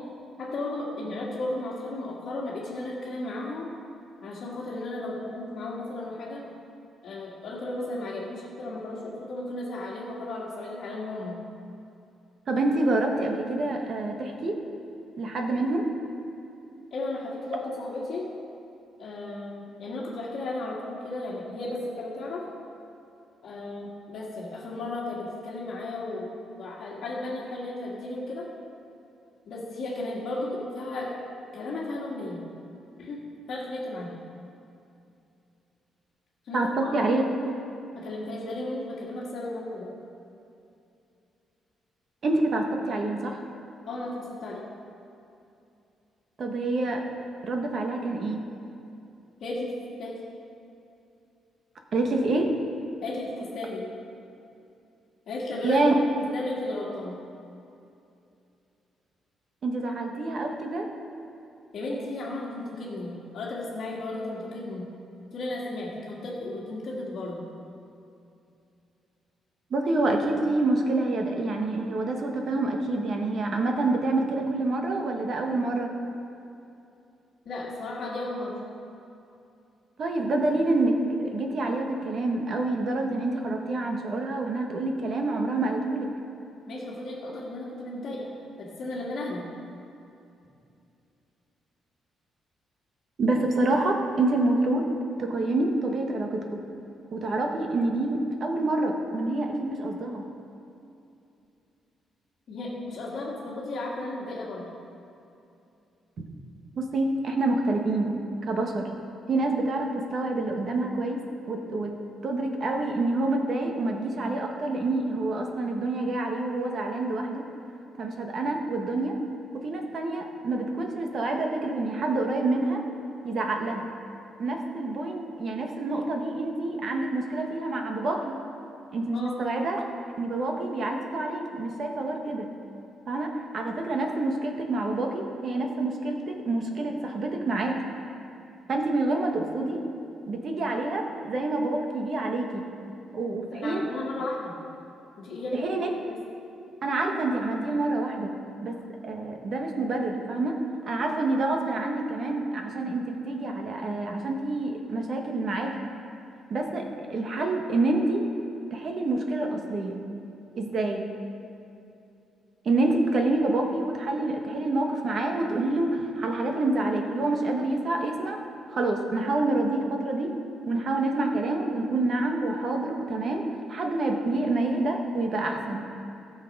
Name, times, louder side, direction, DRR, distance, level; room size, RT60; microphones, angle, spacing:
voice 1, 0.4-3.7 4.2-6.4 7.0-11.4 16.9-18.3 19.0-22.5 23.4-26.3 26.6-28.5 29.5-31.1 31.5-32.4 33.0-33.2 33.5-34.1 36.5-37.5 37.9-39.9 43.9-44.6 49.4-50.2 53.0-53.9 55.3-55.8 56.2-57.2 61.7-64.9 65.3-67.4 77.5-78.5 86.7-89.4 102.5-104.6 129.1-129.4 143.5-144.5 145.2-145.7 146.1-146.2, left 2 dB, 55° left, -4 dB, 1.7 m, -34 dB
voice 2, 12.5-14.6 15.2-15.9 36.5-37.2 42.2-43.4 46.4-47.0 47.4-48.4 51.9-52.5 55.6-55.9 59.6-60.9 69.7-75.9 80.0-86.1 93.2-94.9 95.2-96.6 97.1-100.2 106.8-108.9 109.3-111.2 111.5-111.9 112.2-117.4 118.0-119.1 119.6-122.8 123.2-123.9 124.4-128.4 128.9-129.8 130.2-132.5 133.1-137.9 138.7-139.8 140.3-142.7 143.1-143.9 145.5-145.9 146.8-148.3 148.6-148.8 149.0-150.5 150.9-155.9 156.5-158.2 158.7-160.0 160.5-161.1 162.6-168.4 168.7-170.3 170.7-173.4 173.7-175.8, right 2 dB, 40° right, 3 dB, 1.1 m, -27 dB
14.0 x 6.6 x 5.2 m, 2.7 s
cardioid pair, 165°, 0 cm